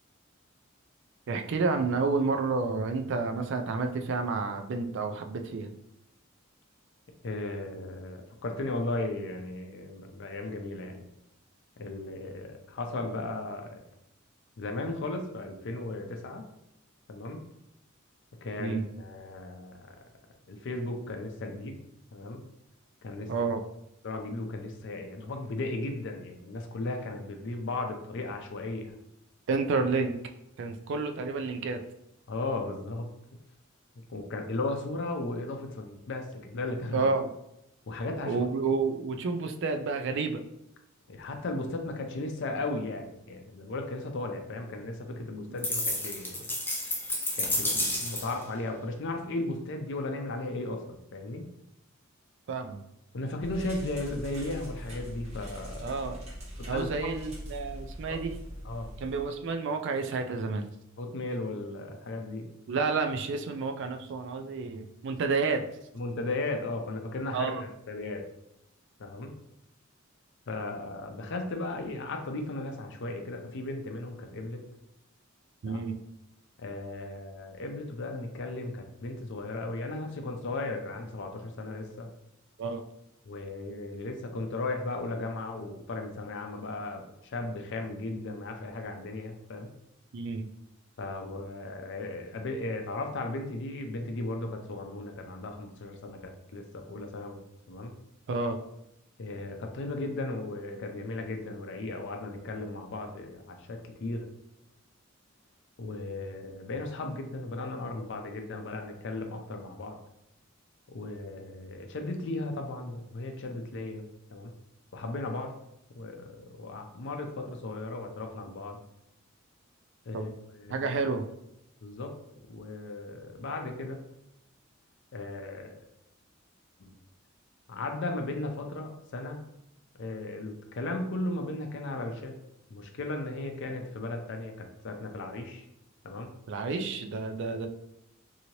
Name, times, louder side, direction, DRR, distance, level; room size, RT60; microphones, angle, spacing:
voice 1, 1.3-5.7 18.6-18.8 23.3-23.6 29.5-30.2 30.6-31.8 36.9-37.3 38.2-40.4 52.5-52.8 55.8-56.2 56.7-58.3 59.0-60.7 62.7-65.6 67.3-67.6 75.6-76.0 82.6-82.8 90.1-90.5 98.3-98.6 120.1-120.3 120.7-121.3 136.5-137.7, right 4 dB, 60° right, 5 dB, 0.4 m, -30 dB
voice 2, 7.2-11.0 11.8-13.8 14.6-16.4 17.1-17.4 18.4-19.9 20.5-21.8 22.1-22.4 23.0-23.3 24.0-28.9 32.3-33.1 34.1-37.1 37.9-38.5 41.1-46.5 47.4-51.5 53.1-56.0 56.6-57.1 58.6-58.9 61.0-62.5 65.9-68.2 69.0-69.3 70.5-74.6 75.7-75.8 76.6-82.1 83.3-89.7 91.0-97.4 97.7-97.9 99.2-104.3 105.8-110.0 110.9-114.0 114.3-114.5 114.9-115.6 116.0-118.8 120.1-120.8 121.8-122.1 122.5-124.0 125.1-125.8 126.8-126.9 127.7-129.4 130.0-132.3 132.7-135.6 136.0-136.3, left 2 dB, 60° left, 4 dB, 0.5 m, -36 dB
sound 1, 45.6-48.4, left 1 dB, 10° left, 0.6 m, -30 dB
sound 2, 53.4-59.3, equal, 35° right, 0.8 m, -42 dB
2.9 x 2.7 x 2.7 m, 0.82 s
head